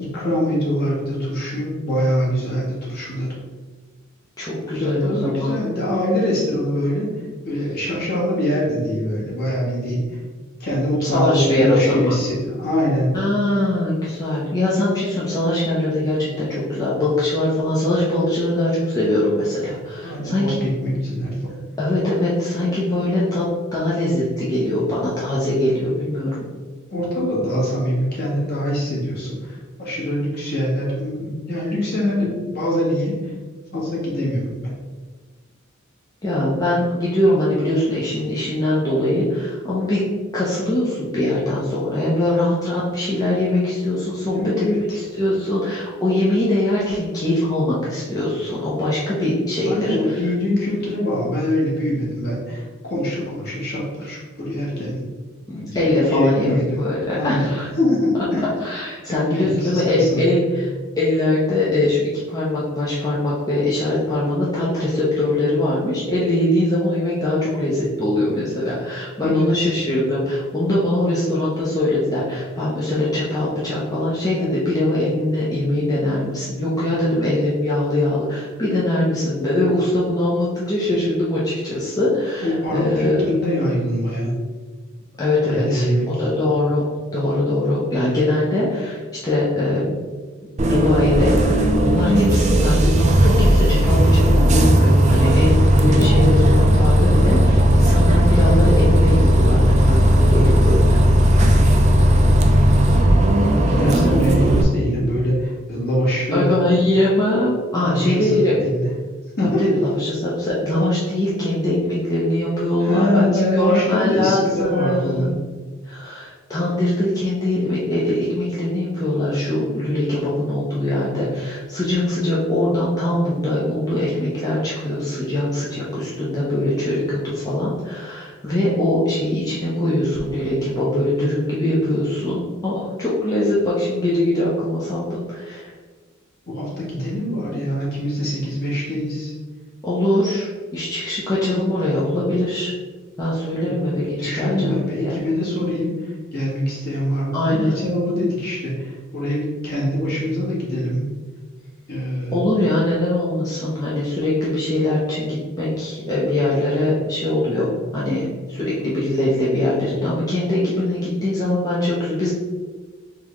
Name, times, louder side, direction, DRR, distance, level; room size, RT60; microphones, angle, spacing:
voice 1, 0.1-3.3 4.7-7.1 7.4-10.0 10.6-13.1 20.0-21.6 26.9-33.3 33.7-34.7 44.3-44.8 49.6-55.0 55.5-58.5 59.1-60.3 69.2-69.7 82.4-84.3 85.5-86.3 103.6-106.5 107.8-108.3 108.6-108.8 109.4-109.7 112.8-115.4 136.5-139.3 143.6-143.8 144.2-151.1 151.9-152.5, left 1 dB, 50° left, -6 dB, 1.5 m, -23 dB
voice 2, 4.4-5.5 11.0-12.2 13.1-20.6 21.8-23.5 23.7-26.5 36.2-40.0 40.3-44.7 44.9-50.2 55.5-57.7 58.6-60.7 61.0-83.2 85.2-86.9 87.1-89.9 90.6-100.8 101.2-101.5 103.7-104.2 106.3-108.6 109.6-113.3 113.5-115.3 115.8-135.7 139.8-142.7 143.2-145.1 147.3-147.8 152.3-158.2 158.5-162.3, left 1 dB, 20° left, -8 dB, 0.7 m, -22 dB
Bus, 90.6-104.6, equal, 35° right, 0.4 m, -15 dB
3.7 x 3.5 x 3.1 m, 1.4 s
head